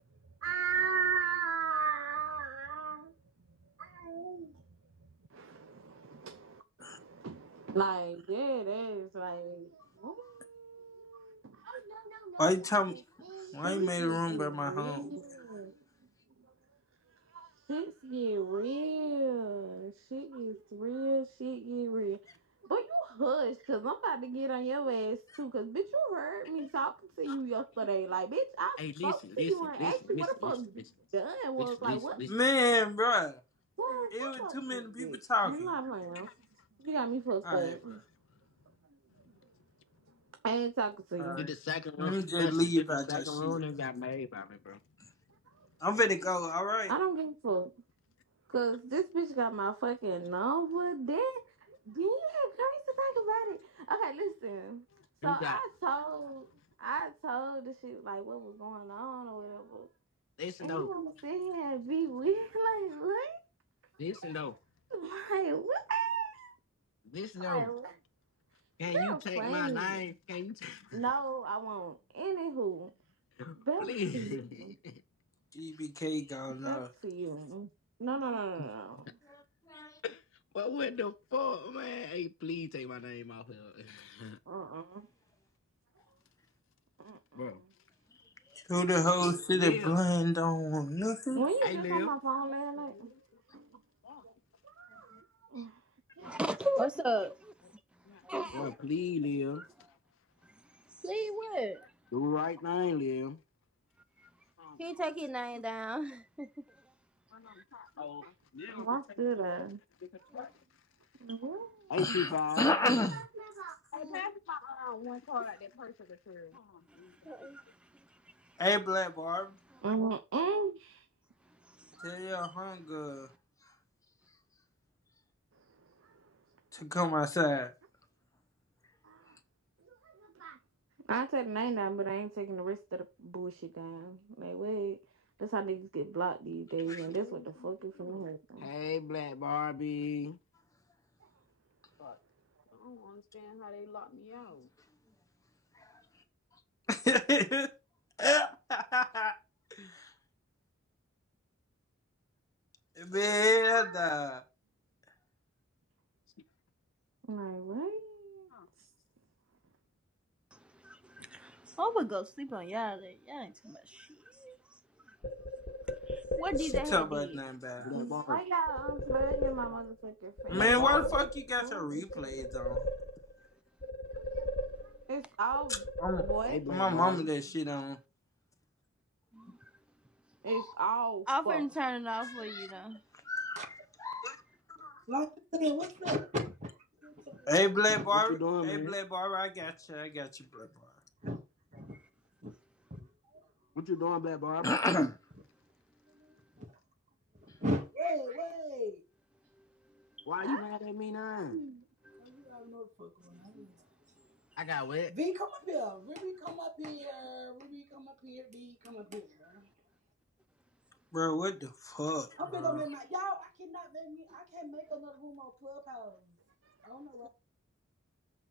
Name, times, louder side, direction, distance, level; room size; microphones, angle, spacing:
voice 1, 0.4-3.1 3.8-4.5 5.3-12.5 12.9-15.8 17.3-22.2 22.6-30.8 31.1-32.3 33.8-35.2 35.4-36.3 36.8-38.0 40.4-41.4 46.9-47.7 48.5-51.4 51.7-54.8 55.2-56.5 56.8-59.9 60.6-63.4 64.2-64.4 64.9-66.5 67.4-67.9 68.9-70.0 70.9-72.9 73.6-74.7 76.5-77.7 78.0-79.1 84.5-85.1 87.0-87.5 91.4-93.1 93.5-93.7 94.2-94.3 94.8-95.2 95.5-95.8 96.2-96.4 97.1-97.3 108.7-109.8 111.2-112.2 113.1-113.8 119.8-121.0 129.0-129.3 130.0-130.6 131.1-135.0 135.4-138.7 153.1-154.2 157.3-158.5 167.7-171.3 171.6-172.5 174.1-174.5 175.1-175.8 176.2-176.6 180.4-181.6 200.4-200.6 201.3-201.8, right 4 dB, 80° right, 0.7 m, -35 dB
voice 2, 12.4-12.9 13.5-15.1 32.3-33.4 34.1-35.5 37.5-37.7 41.2-41.5 42.0-43.6 45.8-46.9 75.5-76.9 79.3-79.4 79.7-79.9 88.7-91.4 95.1-95.2 112.0-113.2 118.6-119.6 122.0-123.3 126.7-127.7 146.9-147.7 148.2-149.3 149.8-150.1 153.0-154.4 166.6-167.9 170.5-172.9 176.0-176.2 176.7-178.0 180.5-180.6 182.1-182.7 183.3-183.6 184.0-184.4 184.8-184.9 187.5-188.4 188.6-190.7 194.6-195.1 211.1-212.3 212.5-212.6, left 2 dB, 15° left, 1.1 m, -31 dB
voice 3, 28.8-30.5 31.6-32.3 36.2-36.3 41.4-44.8 55.2-55.6 60.4-60.9 64.0-64.6 67.1-67.7 68.8-71.0 73.4-75.0 80.0-80.2 80.5-84.4 87.3-87.6 89.0-89.9 91.6-92.1 92.9-93.1 94.0-94.2 96.3-96.4 98.1-99.6 102.1-103.4 104.6-104.8 105.5-105.6 107.3-108.9 109.5-109.6 110.3-110.5 111.9-112.7 113.9-117.1 137.2-137.7 138.0-138.3 138.6-140.4 142.0-142.2 142.7-144.7 158.5-158.7 167.8-168.4 169.7-169.8 170.5-171.1 176.5-177.3 188.1-188.9 193.8-194.7 200.3-201.6 204.6-205.1, left 6 dB, 70° left, 0.5 m, -37 dB
voice 4, 96.2-97.5 98.3-98.7 101.0-101.8 104.8-106.5 113.9-114.2 117.3-117.6 122.0-122.2 160.8-164.1 164.4-164.6 166.4-167.3 179.3-179.6 181.3-183.0, right 1 dB, 5° right, 0.5 m, -36 dB
sound 1, 165.2-167.2 168.7-170.0 170.4-171.7 172.1-173.5 173.8-175.2 175.5-176.9, left 1 dB, 50° left, 2.0 m, -36 dB
voice 5, 185.6-186.7 187.0-187.1 187.9-188.0 191.2-191.4 191.7-191.9 192.4-192.5 196.1-196.3 196.6-196.7 197.4-199.0 202.2-203.7 205.1-209.7 212.4-216.3 216.8-217.3, equal, 35° right, 1.8 m, -38 dB
7.8 x 4.2 x 6.0 m
head